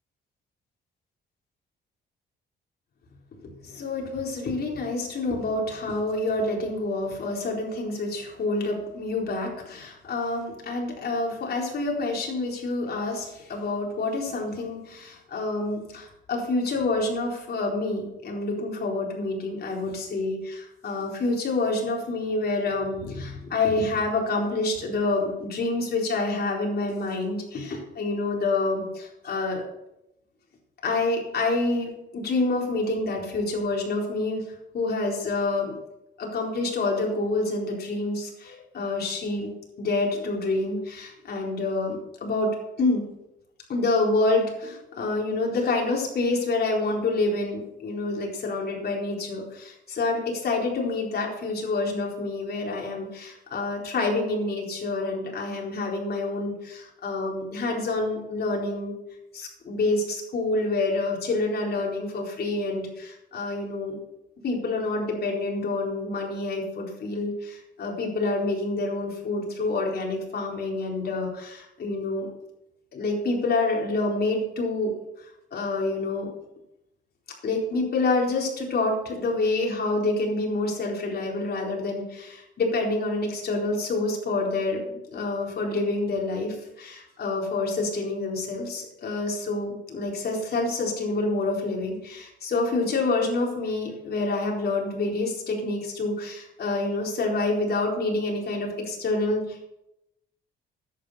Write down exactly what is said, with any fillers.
So it was really nice to know about how you're letting go of uh, certain things which hold up you back. Um, and uh, for, as for your question, which you asked about what is something, um, a future version of uh, me I'm looking forward to meeting, I would say a future version of me where um, I have accomplished the dreams which I have in my mind. You know, the uh, I I dream of meeting that future version of me who has uh, accomplished all the goals and the dreams uh, she dared to dream, and uh, about the world, uh, you know, the kind of space where I want to live in, you know, like surrounded by nature. So I'm excited to meet that future version of me where I am uh, thriving in nature and I am having my own um, hands-on learning s- based school where uh, children are learning for free, and uh, you know, people are not dependent on money, I would feel. Uh, people are making their own food through organic farming, and uh, you know, like people are lo- made to uh, you know, like people are just taught the way how they can be more self-reliable rather than depending on an external source for their uh, for living their life, uh, for sustaining themselves, uh, so like se- self-sustainable mode of living. So a future version of me where I have learned various techniques to uh, you know, survive without needing any kind of external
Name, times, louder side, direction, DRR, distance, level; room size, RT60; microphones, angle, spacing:
voice 1, 3.4-29.6 30.8-34.4 34.7-35.8 36.2-39.5 39.8-42.5 42.8-43.0 43.7-58.9 59.3-64.0 64.4-72.3 72.9-74.9 75.2-76.3 77.4-99.6, left 2 dB, 55° left, -1 dB, 4.3 m, -27 dB
11.0 x 9.3 x 6.7 m, 0.88 s
cardioid pair, 90°, 20 cm